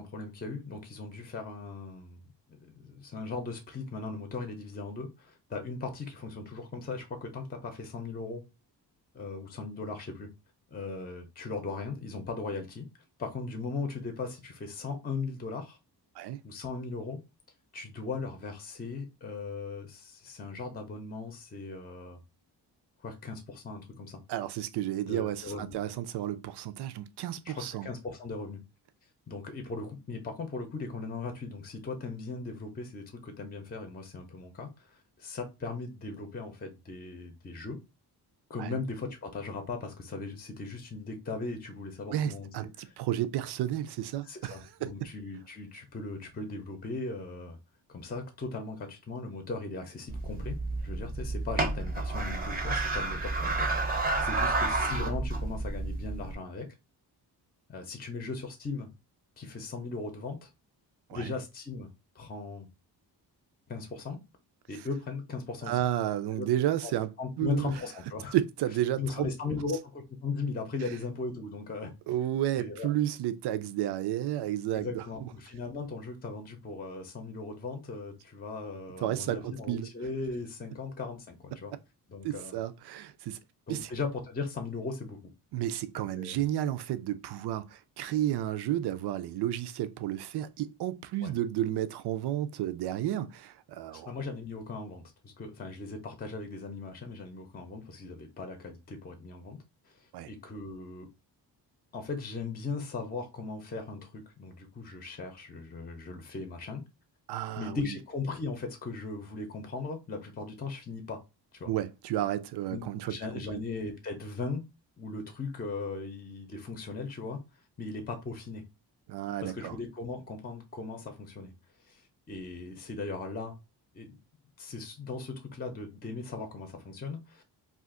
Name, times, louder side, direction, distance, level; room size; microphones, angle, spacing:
voice 1, 0.0-2.2 2.5-8.4 9.1-10.3 10.7-12.9 13.2-15.8 16.4-17.2 17.7-22.2 23.0-24.2 25.1-25.7 27.5-28.6 29.3-37.8 38.5-42.9 44.3-47.6 47.9-50.6 50.8-56.7 57.7-58.9 59.4-60.5 61.1-62.7 63.7-64.2 64.7-65.8 66.3-66.5 66.8-68.3 69.0-71.9 72.6-72.9 74.7-81.7 82.1-82.6 83.7-85.2 86.2-86.4 91.2-91.3 93.9-99.6 99.8-101.1 101.9-106.8 107.6-111.2 111.5-111.7 112.7-114.6 115.0-117.4 117.8-118.6 119.4-121.5 121.9-123.6 123.9-124.2 124.6-127.4, left 3 dB, 25° left, 0.6 m, -38 dB
voice 2, 24.3-27.9 38.6-38.8 42.1-44.9 54.1-54.6 61.1-61.3 65.7-67.7 68.3-69.3 72.1-75.3 79.0-79.9 82.2-83.4 83.7-83.9 85.5-94.1 100.1-100.3 107.3-107.9 111.6-113.2 113.5-113.6 119.1-119.7, right 12 dB, 75° right, 0.5 m, -32 dB
sound 1, 50.1-56.3, right 2 dB, 20° right, 0.6 m, -30 dB
2.5 x 2.4 x 3.6 m
cardioid pair, 125°, 40 cm